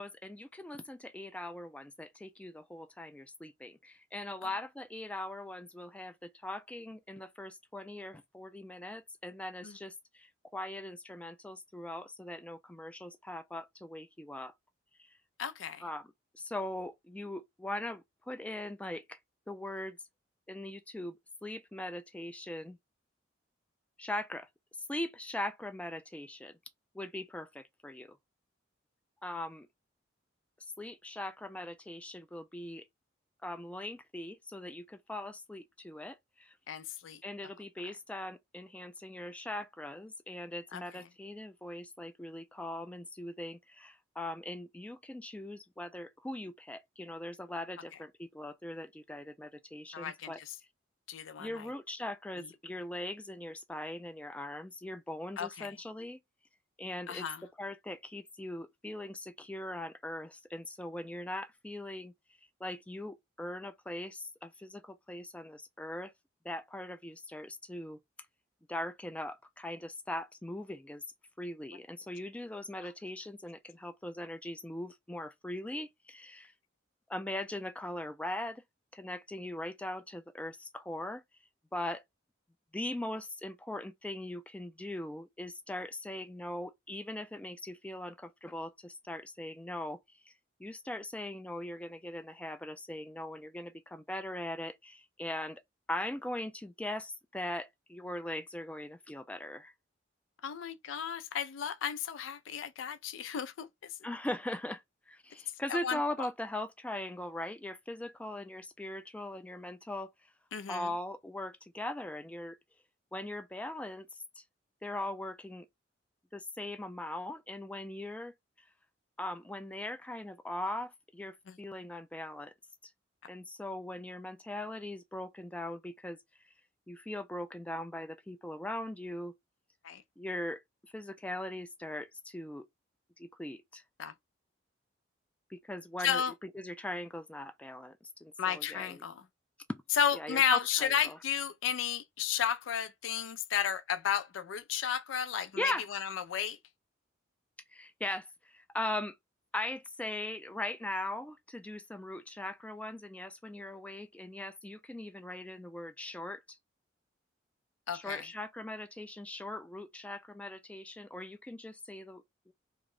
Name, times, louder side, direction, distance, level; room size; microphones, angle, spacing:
voice 1, 0.0-14.5 15.8-16.1 16.3-19.2 19.5-20.0 20.5-22.8 24.0-24.5 24.8-26.6 26.9-28.2 29.2-29.7 30.8-32.9 33.4-36.5 37.2-50.4 51.4-56.2 56.8-62.1 62.6-66.1 66.4-68.0 68.7-71.0 71.4-76.5 77.1-78.6 78.9-81.2 81.7-82.0 82.7-90.3 90.6-95.6 95.9-99.7 104.0-110.1 110.7-112.6 113.1-114.1 114.4-114.5 114.8-115.7 116.3-118.3 119.2-122.5 123.3-126.2 126.5-126.6 126.9-129.3 130.2-132.7 133.2-133.8 135.5-139.0 139.7-139.8 140.1-141.2 145.6-145.9 147.7-149.2 149.5-156.6 157.9-162.5, left 1 dB, 5° left, 0.3 m, -40 dB
voice 2, 15.4-15.8 36.7-37.2 40.7-40.8 49.9-50.3 51.1-51.7 55.4-55.7 57.1-57.4 100.4-103.7 105.7-106.0 110.5-110.9 121.5-121.6 129.8-130.0 134.0-134.1 136.0-136.3 138.4-139.2 140.0-146.6 157.9-158.2, left 8 dB, 85° left, 0.4 m, -33 dB
3.0 x 2.1 x 3.7 m
head